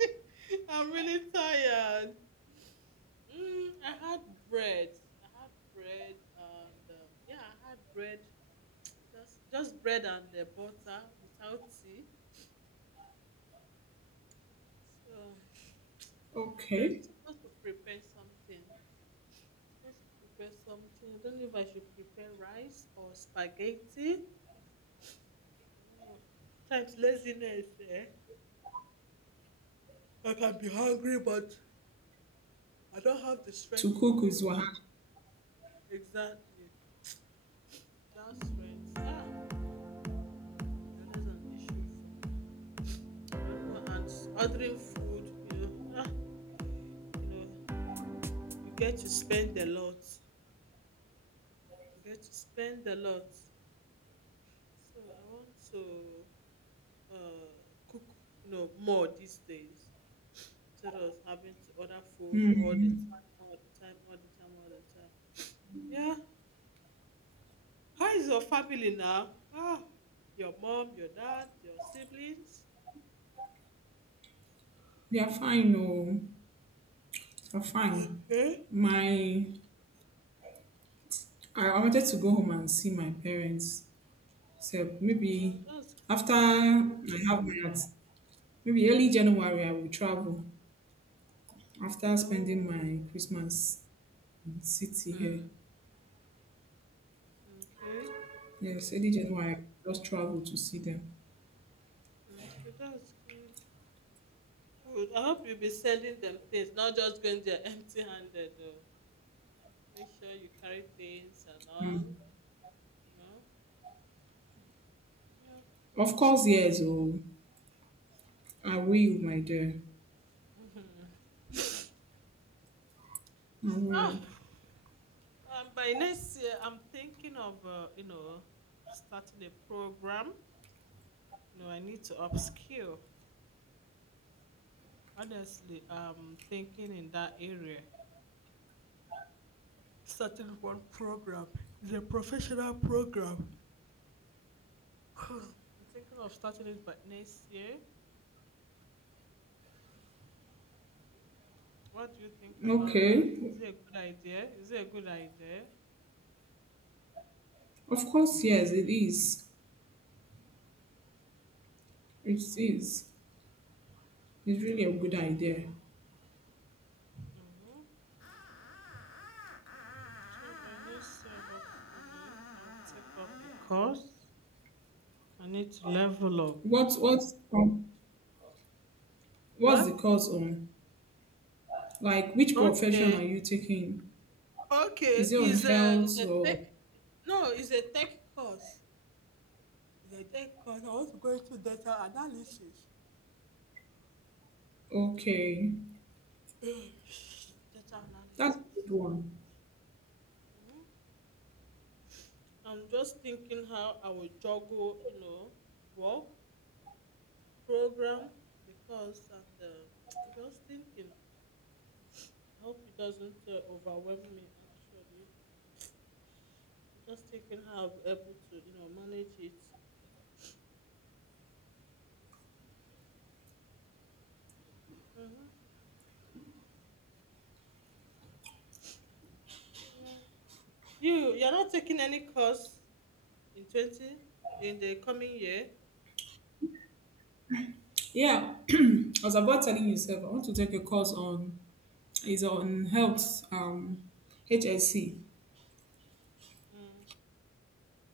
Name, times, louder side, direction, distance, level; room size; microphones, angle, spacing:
voice 1, 0.0-2.1 2.5-2.7 3.3-4.9 5.3-5.5 5.7-8.2 9.1-9.3 9.5-11.1 11.4-11.6 11.8-12.0 12.3-12.4 15.1-15.7 16.0-16.1 16.8-16.9 17.3-17.4 17.6-18.7 19.8-19.9 20.4-21.7 22.2-22.7 23.0-24.2 25.0-25.2 26.0-26.2 26.7-28.1 30.2-31.6 32.9-33.9 34.2-34.3 35.9-36.7 37.0-37.1 37.7-37.8 38.1-39.3 41.0-41.8 42.8-43.0 43.4-46.1 47.2-47.6 48.6-50.2 52.0-53.2 54.9-56.3 57.1-57.6 58.4-59.7 60.3-60.5 60.8-62.8 63.4-65.1 65.4-65.5 65.9-66.2 68.0-69.8 70.4-72.4 77.9-78.6 85.4-85.8 86.1-86.2 92.2-93.0 95.1-95.5 97.5-98.1 102.3-103.0 103.3-103.5 104.8-108.8 109.9-112.1 113.2-113.4 115.4-115.6 120.6-121.1 121.5-121.9 123.9-124.4 125.4-128.4 129.1-130.3 131.5-133.0 135.2-137.8 140.1-143.5 145.2-145.5 145.9-147.8 151.9-152.5 152.8-153.2 153.6-155.7 165.4-165.7 167.4-167.8 170.4-171.6 171.9-173.3 173.6-174.0 175.4-176.6 179.6-179.9 182.5-183.2 184.7-186.6 187.2-188.8 190.0-192.7 196.6-198.4 200.6-200.8 202.1-202.3 202.6-205.5 206.0-206.2 207.7-208.3 208.9-209.9 210.4-211.1 212.1-212.3 212.6-214.5 214.9-215.3 215.8-215.9 217.1-219.5 220.4-220.5 225.2-225.5 228.8-229.0 229.9-230.2 231.0-232.7 233.5-234.2 234.6-235.7 246.7-247.0, right 4 dB, 90° right, 0.9 m, -37 dB
voice 2, 16.3-17.0 33.8-34.7 40.1-40.2 43.7-43.8 47.9-48.0 62.3-63.0 65.7-66.1 71.3-71.4 71.8-72.0 73.4-73.5 75.1-76.3 77.1-77.2 77.5-78.2 78.7-79.6 80.4-80.5 81.1-81.2 81.5-83.8 84.6-85.7 86.1-87.9 88.6-90.6 91.7-93.7 94.4-95.5 97.8-101.1 102.4-102.6 111.8-112.1 115.9-117.2 118.6-119.8 121.5-121.6 123.6-124.2 125.9-126.0 128.9-129.0 139.1-139.2 152.6-153.6 157.9-159.4 162.2-163.0 164.5-165.8 167.2-167.3 175.8-175.9 176.6-177.7 179.6-180.8 181.7-184.1 185.2-186.6 194.9-195.8 198.4-198.5 198.8-199.4 210.1-210.3 226.3-226.4 229.5-229.9 234.4-234.6 236.2-236.4 237.5-241.6 242.2-244.0 244.5-245.3 247.1-247.2, right 3 dB, 30° right, 0.7 m, -29 dB
sound 1, 38.3-49.7, right 1 dB, 10° right, 0.4 m, -41 dB
Screech, 168.2-173.7, left 3 dB, 70° left, 1.7 m, -50 dB
8.6 x 5.7 x 7.2 m
head